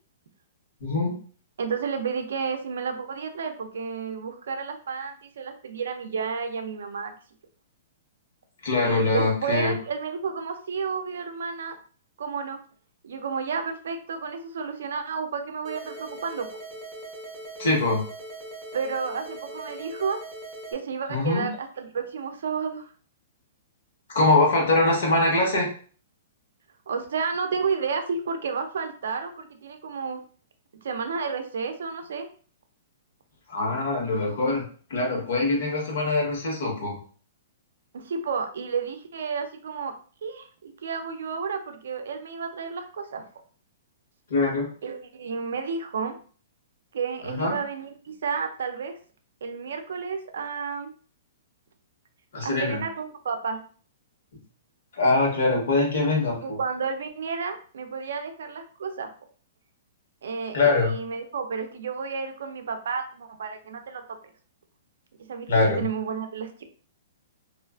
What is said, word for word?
Entonces le pedí que si me la podía traer, porque buscara las panties, se las pidiera a mi ya y a mi mamá, qué sé yo. Claro, Y la después que... él me dijo como, sí, obvio, hermana, cómo no. Y yo como, ya, perfecto, con eso solucionado, ¿para qué me voy a estar preocupando? Sí, pues. Pero hace poco me dijo que se iba a quedar hasta el próximo sábado. ¿Cómo va a faltar una semana de clase? O sea, no tengo idea si es porque va a faltar o porque tiene como semana de receso, no sé. Ah, a lo mejor, claro, puede que tenga semana de receso, pues. Sí, po, y le dije así como, ¿y qué hago yo ahora? Porque él me iba a traer las cosas, po. Claro. Y me dijo que él iba a venir quizá, tal vez, el miércoles a, a Serena con su papá. Ah, claro, puede que vengan. Y cuando él viniera, me podía dejar las cosas, po. Eh, claro. Y me dijo, pero es que yo voy a ir con mi papá como para que no te lo topes. Y esa claro. Que tiene muy buena relación.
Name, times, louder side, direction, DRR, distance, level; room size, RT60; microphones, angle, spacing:
voice 1, 0.8-1.2 8.6-9.7 17.6-18.0 21.1-21.4 24.1-25.7 33.5-34.6 34.9-37.0 44.3-44.7 47.2-47.6 52.3-52.8 54.9-56.6 60.5-60.9 65.5-65.8, left 2 dB, 65° left, -1 dB, 1.1 m, -23 dB
voice 2, 1.6-7.1 8.8-11.7 12.2-12.6 13.0-16.5 18.7-20.2 20.7-22.9 26.9-30.2 30.8-32.3 37.9-39.9 40.2-43.2 44.8-46.1 46.9-49.0 49.4-50.9 52.4-53.6 56.4-59.1 60.2-64.2 65.2-66.6, right 5 dB, 75° right, 7 dB, 0.4 m, -31 dB
sound 1, 15.6-20.7, right 2 dB, 10° right, 0.5 m, -40 dB
2.4 x 2.4 x 2.3 m, 0.42 s
hypercardioid pair, 175°, 0 cm